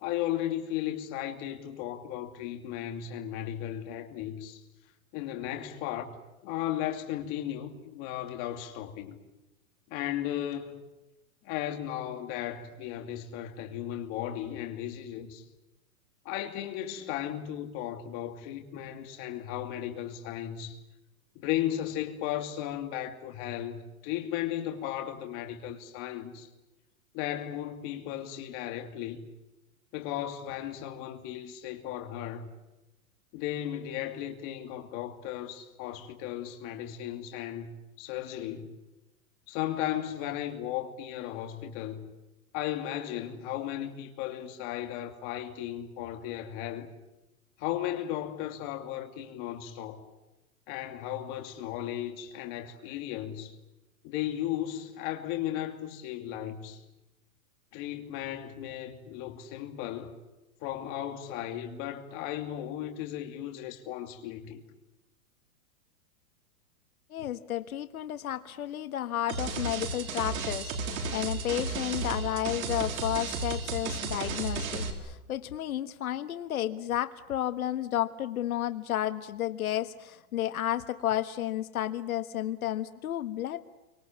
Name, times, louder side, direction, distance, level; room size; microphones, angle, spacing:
voice 1, 0.0-4.6 5.1-6.1 6.4-9.2 9.9-10.8 11.4-15.4 16.2-20.8 21.3-26.5 27.1-29.2 29.9-32.5 33.3-38.7 39.5-42.1 42.5-46.9 47.6-50.1 50.7-53.5 54.0-56.8 57.7-60.2 60.6-64.6, left 12 dB, 30° left, 2.7 m, -35 dB
voice 2, 67.1-83.6, left 12 dB, 85° left, 1.5 m, -32 dB
sound 1, 69.3-74.9, right 4 dB, 80° right, 4.6 m, -33 dB
30.0 x 25.0 x 7.3 m
supercardioid pair, 165°, 42 cm